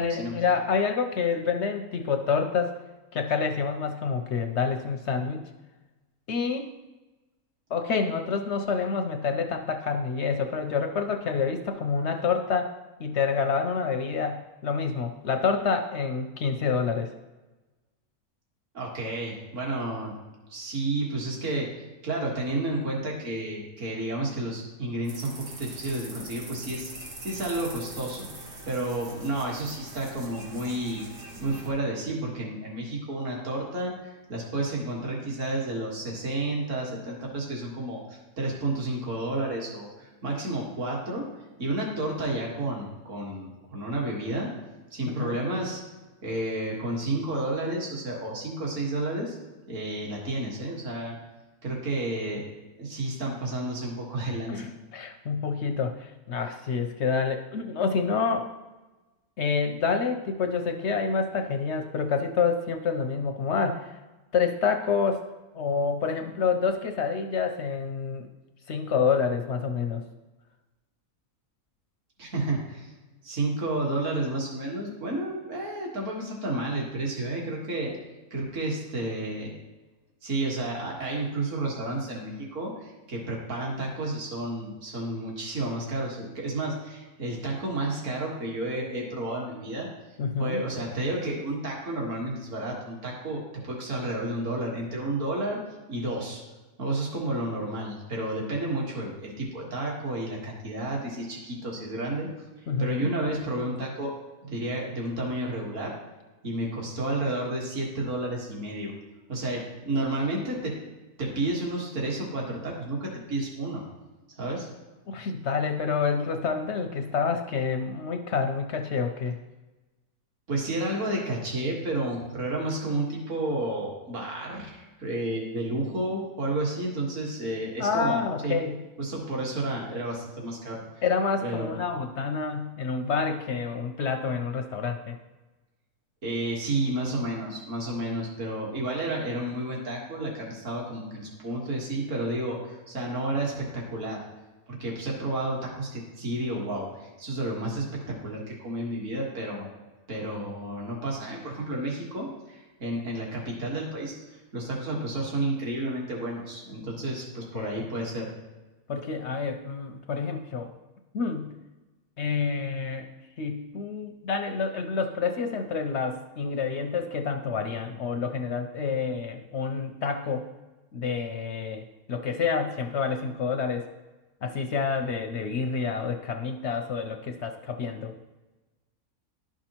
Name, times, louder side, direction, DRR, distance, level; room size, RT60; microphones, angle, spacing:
voice 1, 0.0-2.7 3.1-5.4 6.3-6.7 7.7-12.7 13.0-17.1 45.1-45.4 54.5-58.5 59.4-64.0 64.3-65.3 65.5-68.3 68.7-70.0 90.2-90.6 102.7-103.1 109.9-110.0 115.1-119.4 127.8-128.8 131.0-135.2 157.5-157.9 158.9-160.7 161.1-161.6 162.2-163.1 163.4-170.4 170.9-171.8 172.1-173.9 174.4-178.1, left 5 dB, 65° left, 5 dB, 0.7 m, -28 dB
voice 2, 18.7-20.1 20.5-21.7 22.0-41.3 41.6-44.5 44.9-45.8 46.2-49.4 49.7-51.2 51.6-52.5 52.8-54.6 72.2-72.9 73.2-78.0 78.3-79.5 80.2-89.9 90.4-95.6 95.9-96.4 96.8-102.3 102.8-104.1 104.4-106.0 106.4-108.9 109.3-110.8 111.2-113.8 114.4-114.7 120.5-128.6 129.0-131.0 131.4-131.8 136.2-144.2 144.7-149.7 150.1-158.3, right 1 dB, 55° right, -2 dB, 1.9 m, -31 dB
sound 1, 25.0-31.7, right 2 dB, 90° right, 2.0 m, -42 dB
11.5 x 6.0 x 2.9 m, 1.1 s
omnidirectional pair, 1.6 m